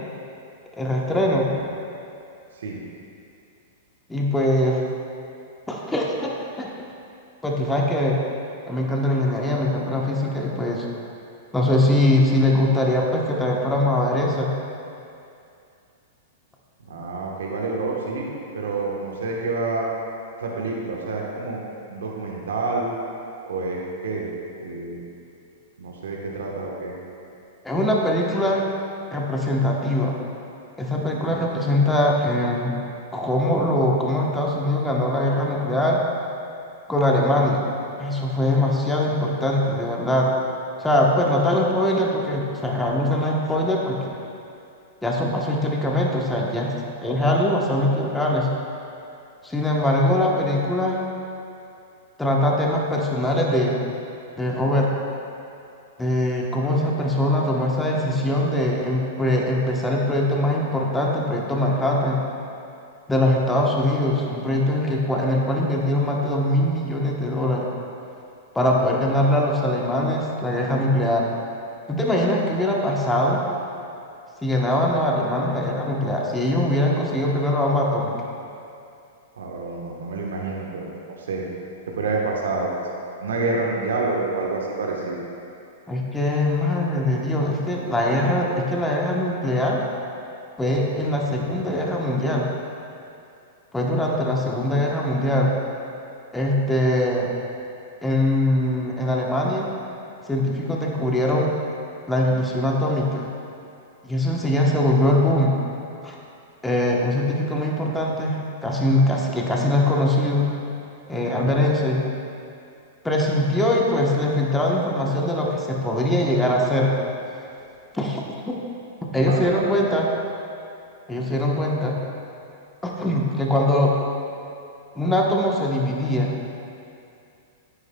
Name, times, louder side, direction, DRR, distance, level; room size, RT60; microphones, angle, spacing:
voice 1, 0.8-1.5 4.1-4.8 5.7-6.3 6.6-6.7 7.4-8.2 8.7-10.8 11.5-14.5 27.6-28.7 29.1-30.2 30.8-32.8 33.1-36.0 36.9-37.6 38.0-40.3 40.8-44.2 45.0-46.8 47.0-48.5 49.4-51.0 52.2-53.8 54.4-54.9 56.0-62.3 63.1-67.7 68.5-71.3 71.9-73.4 74.4-78.1 85.9-89.8 90.6-92.5 93.7-95.5 96.3-97.3 98.0-99.7 100.3-101.5 102.1-103.3 104.1-105.6 106.0-106.1 106.6-110.5 111.1-112.1 113.0-116.9 117.9-118.6 119.0-120.1 121.1-122.0 122.8-124.0 124.9-126.4, left 1 dB, 5° left, -3 dB, 1.0 m, -22 dB
voice 2, 1.3-1.6 2.6-2.8 16.8-18.3 18.5-19.9 20.4-22.9 23.5-25.0 25.8-26.9 79.4-81.5 82.0-82.7 83.2-85.2 111.3-111.6 119.1-119.7, right 3 dB, 85° right, -2 dB, 1.1 m, -28 dB
9.5 x 9.4 x 2.3 m, 2.6 s
hypercardioid pair, 125°, 0 cm